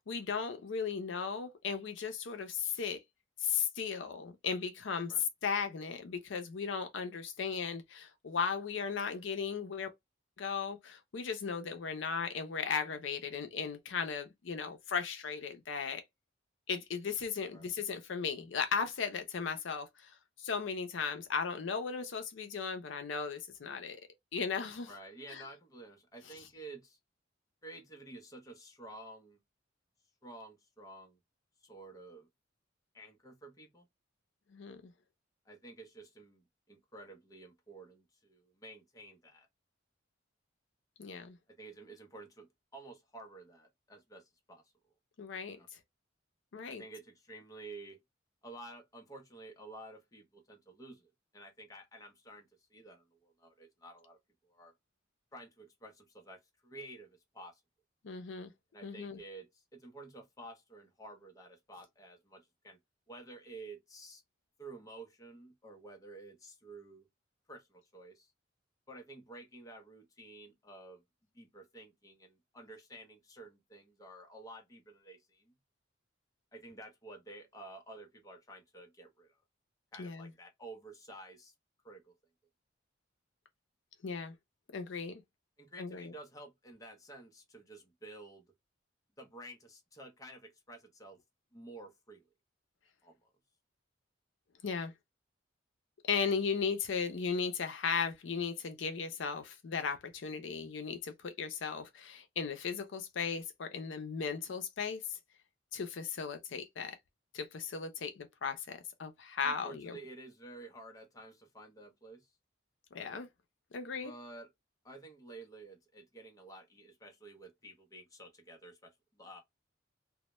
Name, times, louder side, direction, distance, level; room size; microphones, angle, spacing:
voice 1, 0.0-3.0 3.4-9.9 10.4-16.0 16.7-20.1 20.4-24.0 24.3-24.9 25.3-25.4 34.5-34.9 41.0-41.4 45.2-45.6 46.5-46.8 58.0-58.5 58.8-59.2 80.0-80.3 84.0-84.3 84.7-85.1 85.8-86.1 94.6-94.9 96.1-105.2 105.7-107.0 107.3-110.0 112.9-113.3 113.7-114.1, left 6 dB, 70° left, 0.5 m, -36 dB
voice 2, 24.9-27.0 27.6-29.4 30.2-31.2 31.6-32.3 32.9-33.9 35.5-39.5 41.6-42.5 42.7-44.6 45.6-45.7 46.7-48.0 48.4-54.2 54.4-54.7 55.3-57.6 58.7-62.8 63.1-64.2 64.6-67.1 67.5-68.3 68.9-71.0 71.3-75.5 76.5-79.4 79.9-81.5 81.8-82.1 85.6-88.4 89.2-91.2 91.5-92.3 93.0-93.3 109.4-112.3 114.0-114.5 114.8-119.4, right 2 dB, 20° left, 0.6 m, -51 dB
2.1 x 2.0 x 2.9 m
head